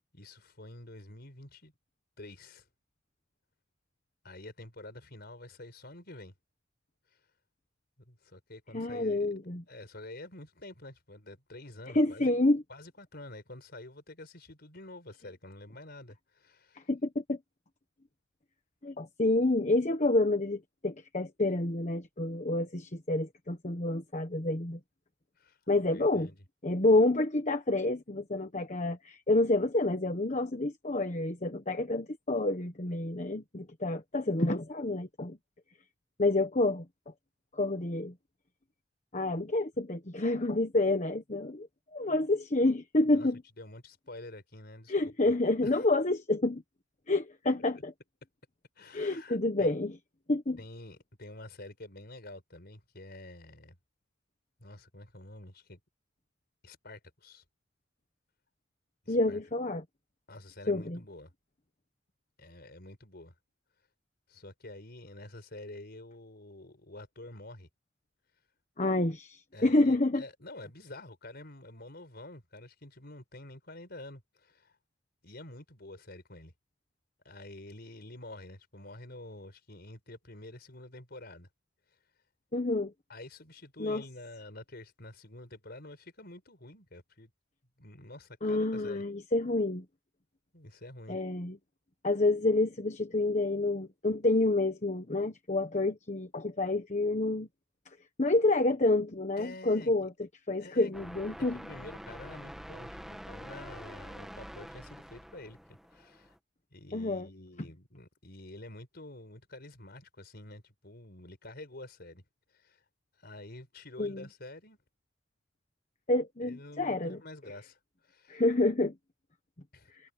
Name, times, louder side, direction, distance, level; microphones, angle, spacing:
voice 1, 0.1-1.7 2.2-2.7 4.2-6.3 8.0-9.3 9.7-12.3 12.7-16.8 25.4-25.6 25.9-26.4 43.1-43.3 43.6-45.3 45.6-45.8 48.8-49.7 50.6-53.8 54.6-55.8 56.6-57.4 59.0-59.4 60.3-61.3 62.4-63.3 64.3-67.7 69.5-74.8 75.2-76.5 77.2-81.5 83.1-87.3 87.8-89.0 90.5-91.2 99.4-99.9 100.6-100.9 101.4-106.3 106.7-112.2 112.5-112.8 113.2-114.8 116.4-117.8 118.0-118.4 119.7-119.9, left 2 dB, 55° left, 5.0 m, -48 dB
voice 2, 8.7-9.6 11.9-12.6 16.9-17.4 18.8-24.8 25.7-26.3 26.6-35.4 36.2-36.8 37.5-38.1 39.1-43.4 44.9-46.6 47.1-47.9 48.9-49.9 50.3-50.6 59.1-59.8 60.7-61.0 68.8-70.2 82.5-82.9 83.8-84.0 88.4-89.8 91.1-91.6 92.0-97.5 98.2-100.1 100.5-101.6 106.9-107.3 114.0-114.3 116.1-117.2 118.3-118.9, left 2 dB, 35° left, 1.2 m, -28 dB
sound 1, 100.9-106.4, equal, ahead, 2.3 m, -46 dB
head